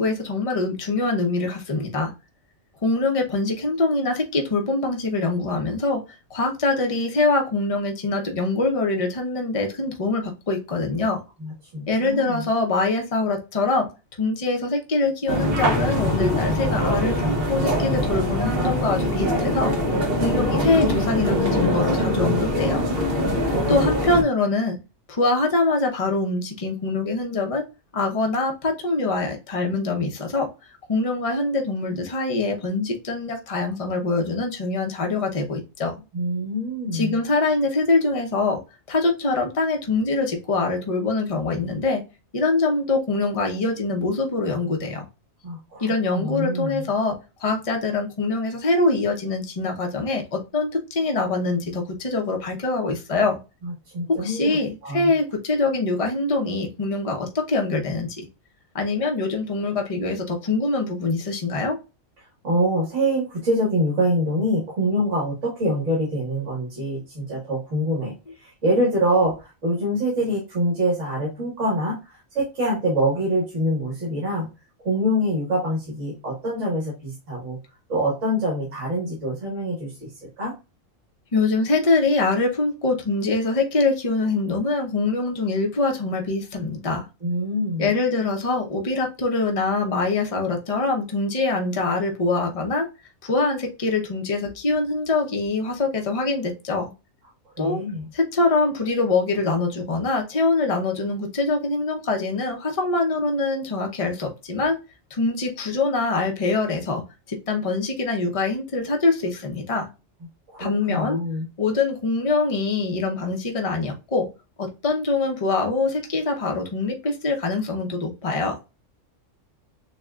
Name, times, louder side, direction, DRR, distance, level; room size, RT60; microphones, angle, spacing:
voice 1, 0.0-2.1 2.8-6.0 6.3-11.2 11.9-13.9 14.2-19.7 20.2-22.9 23.7-24.8 25.1-27.6 27.9-30.5 30.9-35.9 36.9-38.6 38.9-42.0 42.3-45.1 45.8-47.1 47.4-53.4 54.2-58.3 58.7-61.8 81.3-87.1 87.8-92.9 93.2-96.9 97.6-97.8 98.1-104.8 105.1-107.0 107.3-109.9 110.6-111.2 111.6-114.3 114.6-118.6, left 3 dB, 30° left, 2 dB, 0.7 m, -24 dB
voice 2, 11.4-12.5 23.2-23.9 36.1-37.2 45.4-45.8 46.2-46.8 53.6-54.6 54.8-55.1 62.4-74.5 74.8-77.6 77.9-80.1 80.4-80.5 87.2-87.9 97.6-98.1 110.5-111.5, equal, 65° right, -4 dB, 2.0 m, -25 dB
Walking Through Salt Lake City Airport, 15.3-24.2, equal, 45° right, 1.2 m, -23 dB
6.7 x 2.3 x 2.3 m, 0.28 s
omnidirectional pair, 1.4 m